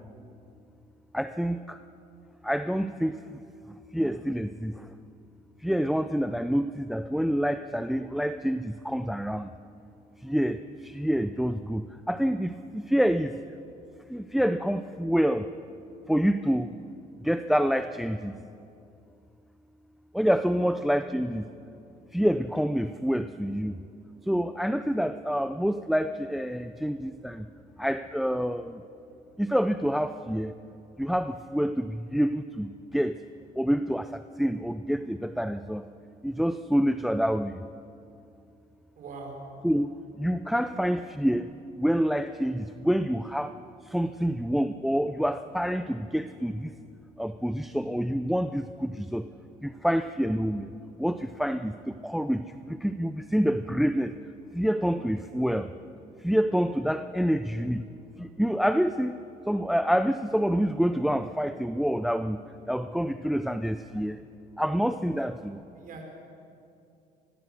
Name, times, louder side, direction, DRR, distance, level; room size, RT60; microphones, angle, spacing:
voice 1, 1.1-1.8 2.4-3.4 3.7-4.9 5.6-9.5 10.2-13.4 14.1-15.6 16.1-16.7 17.2-18.3 20.1-21.5 22.1-23.8 24.2-27.5 27.8-28.8 29.4-30.5 31.0-33.2 33.6-35.8 36.2-37.6 39.6-41.5 41.8-43.6 43.8-46.7 47.2-49.3 49.6-50.7 51.0-54.2 54.5-55.7 56.2-57.9 58.2-62.4 62.7-64.2 64.6-65.6, equal, ahead, 11 dB, 0.5 m, -27 dB
voice 2, 38.9-39.4 65.1-65.3 65.8-66.0, right 3 dB, 55° right, 2 dB, 5.1 m, -43 dB
23.5 x 20.0 x 6.5 m, 2.6 s
cardioid pair, 110°, 17 cm